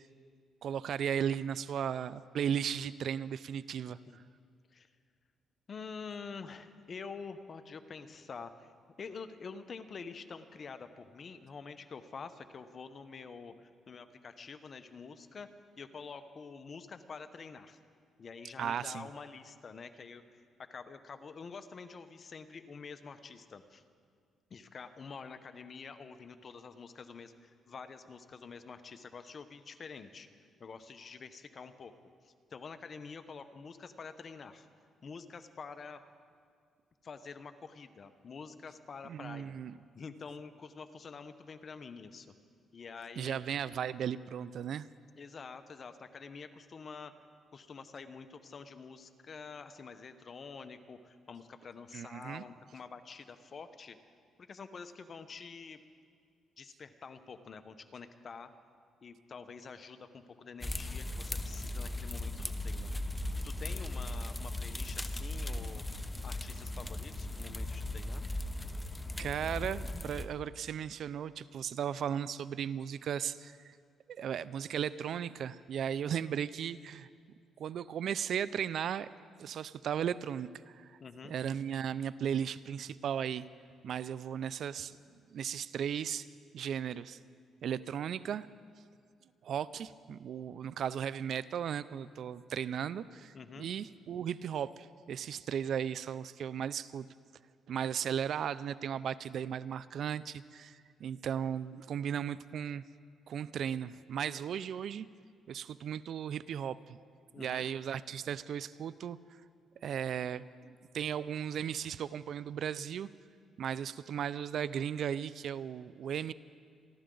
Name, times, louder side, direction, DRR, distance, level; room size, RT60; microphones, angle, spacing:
voice 1, 0.6-4.2 18.6-19.1 39.0-39.7 43.2-44.9 51.9-52.4 69.2-73.8 74.1-77.1 77.6-79.1 79.4-81.0 81.3-83.5 83.8-85.0 85.3-86.3 86.5-87.2 87.6-88.5 89.4-97.1 97.7-102.8 103.3-105.1 105.5-107.0 107.4-109.2 109.8-113.1 113.6-116.3, right 8 dB, 65° right, 17 dB, 0.4 m, -36 dB
voice 2, 5.7-8.7 9.0-15.5 15.8-17.8 18.2-20.2 20.6-23.8 24.5-30.3 30.6-31.9 32.2-34.7 35.0-36.0 37.0-39.6 39.9-42.3 42.7-43.7 45.2-47.1 47.5-54.0 54.5-55.8 56.6-58.5 59.0-65.8 66.2-68.2 81.0-81.3 93.3-93.7 107.3-107.7, left 5 dB, 45° left, 9 dB, 1.0 m, -47 dB
sound 1, 60.6-70.3, left 1 dB, 15° left, 0.8 m, -38 dB
28.5 x 12.5 x 3.9 m, 2.2 s
cardioid pair, 90°, 0 cm